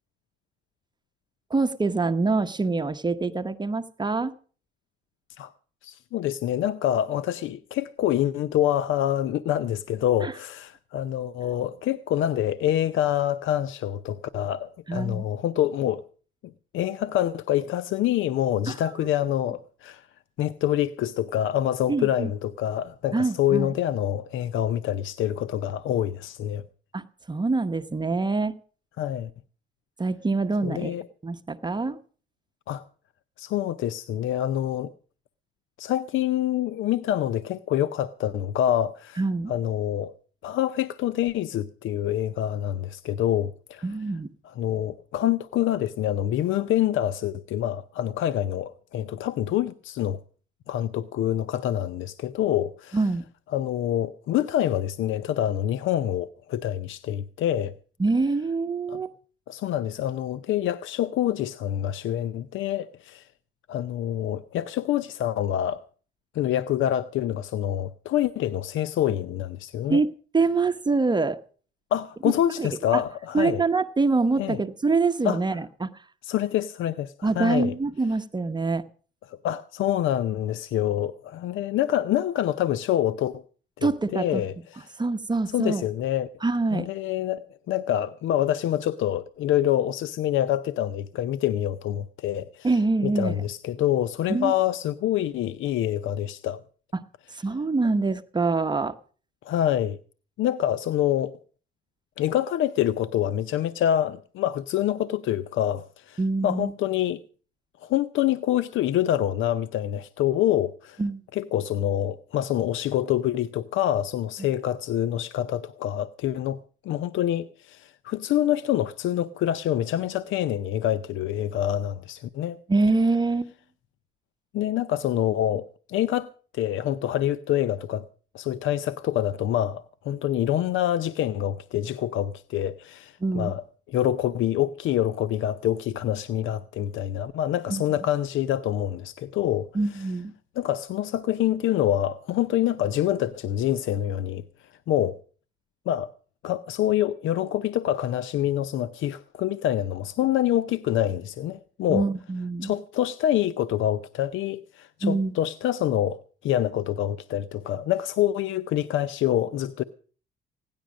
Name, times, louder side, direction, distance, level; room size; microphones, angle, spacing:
voice 1, 1.5-4.3 10.2-10.3 14.9-15.2 18.7-18.8 21.9-22.3 23.1-23.7 26.9-28.5 30.0-30.9 31.2-32.0 39.2-39.5 43.8-44.3 52.9-53.2 58.0-59.1 69.9-71.4 72.6-73.0 73.3-76.0 77.2-78.8 83.8-84.4 85.0-85.8 86.4-86.9 92.6-93.3 94.3-94.5 96.9-97.0 97.3-99.0 106.2-106.7 111.0-111.2 122.7-123.5 133.2-133.5 137.7-137.8 139.7-140.3 151.9-152.7 155.0-155.3, right 3 dB, 20° right, 0.9 m, -25 dB
voice 2, 5.8-16.0 16.4-20.1 20.4-26.6 29.0-29.3 30.6-31.0 32.7-32.8 33.4-34.9 35.8-39.2 39.5-40.1 40.4-43.9 44.4-50.2 50.7-53.0 53.5-57.7 58.9-59.0 59.5-63.3 63.7-65.8 66.3-70.0 71.9-73.6 74.4-74.6 75.2-75.4 76.2-77.7 79.3-83.4 83.8-84.9 85.5-86.3 86.7-92.7 93.0-96.6 99.4-100.0 100.4-101.3 102.2-107.2 107.8-111.0 111.3-122.6 124.5-128.1 128.3-133.6 133.9-139.7 139.9-140.0 140.6-145.2 145.9-146.1 146.4-152.1 152.6-159.8, left 12 dB, 80° left, 0.6 m, -26 dB
16.5 x 10.5 x 6.2 m
cardioid pair, 90°, 20 cm